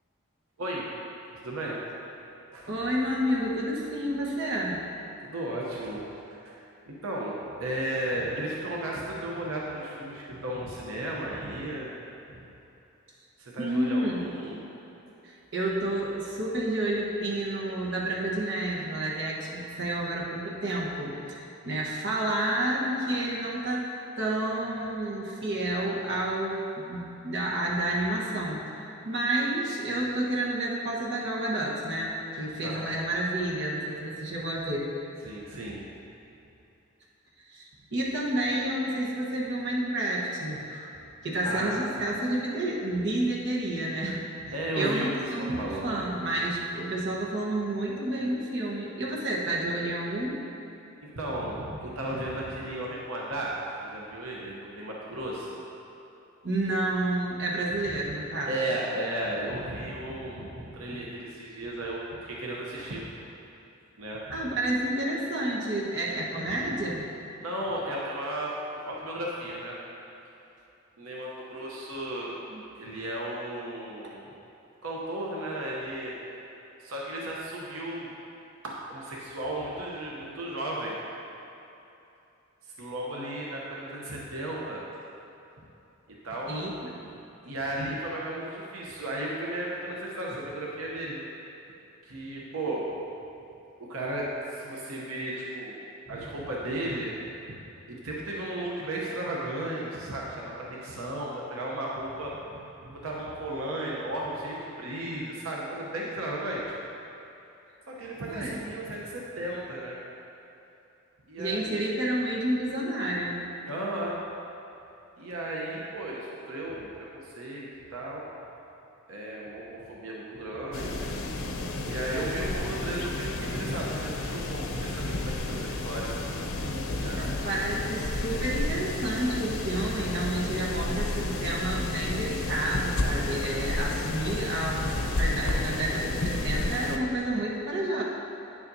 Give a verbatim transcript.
Oi, tudo bem? Oi, meu amigo, tudo sim, e você? Tudo ótimo. Então, é, queria te perguntar se tu deu uma olhada nos filmes que estão no cinema aí. Você tá de olho em Sim, algum? eu tô super de olho sim no da Branca de Neve, no live action que saiu agora há pouco tempo, né? Falaram que ele não tá tão fiel ao da, da animação, mas eu tô querendo ver por causa da Gal Gadot, né? Que fez a Mulher Aham, Maravilha, não sei se você chegou a ver. sim, sim. E também, eu não sei se você viu Minecraft, que tá sendo Ah, sucesso de bilhe- bilheteria, né? é, eu Eu vi o não sou pessoal muito falando. fã, mas o pessoal tá falando muito bem do filme. E você, tá de olho em algum? Então, eu tava vendo aquele Homem com H, você já viu ele? Do Ney Matogrosso? Não, é brasileiro, no caso. É, é, eu vi um, um trailer dele esses dias, aí eu fiquei querendo assistir, né? Ah, parece interessante. É, é comédia? Não, é uma autobiografia, né? Ney Matogrosso, ele é um cantor, né? Ele só que ele se assumiu homossexual muito, muito jovem, logo ali na época da década de setenta e tal. Eita. E ali foi uma época muito difícil. Aí eu queria perguntar essa história, essa biografia dele. Que, pô, o cara, se você vê, tipo, as roupas dele, ele sempre teve um look bem extravagante, sabe? Chamava atenção, né? Pegava uma roupa, botava um colã enorme, cheio de brilho, sabe? Uma coisa bem extravagante. Só que ele faleceu em mil novecentos e setenta, né? E Gente, ele que aí. era meio de um visionário. Aham. E aí, pô, ele sofreu preconceito e tal. É, uma homofobia muito grande. E aí eu vi alguns trailers, eu fiquei muito interessado, né? Como que essa menina vai fazer a história, né? Parece super interessante o filme, realmente ele aborda esse tema bem delicado, sabe? É, assumir a homossexualidade na década de setenta era uma coisa muito corajosa.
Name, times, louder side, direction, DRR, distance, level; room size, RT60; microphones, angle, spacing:
voice 1, 0.6-0.9 1.4-1.9 2.5-2.7 5.2-11.9 12.3-12.4 13.4-14.6 32.6-33.0 35.2-35.8 41.4-41.8 44.5-46.1 51.0-53.5 53.8-55.6 57.9-58.0 58.5-63.0 64.0-64.2 67.4-69.8 71.0-72.4 72.8-74.2 74.8-76.4 76.8-78.1 78.6-81.0 82.6-84.8 86.2-86.5 87.4-91.2 92.0-92.9 93.8-95.8 96.1-97.6 97.9-106.8 107.9-110.0 111.3-112.1 113.7-114.2 115.2-118.2 119.1-121.2 121.8-127.4, right 1 dB, 90° right, -3 dB, 0.8 m, -35 dB
voice 2, 2.7-4.8 13.6-14.3 15.2-23.9 24.2-34.9 37.5-40.9 41.2-44.2 44.7-50.4 56.4-58.6 64.3-67.1 72.5-72.6 86.5-86.9 108.3-108.6 111.4-113.4 127.2-138.0, right 1 dB, 60° right, -4 dB, 1.2 m, -30 dB
sound 1, 120.7-137.0, left 2 dB, 90° left, 0.6 m, -31 dB
9.6 x 7.2 x 2.7 m, 2.9 s
head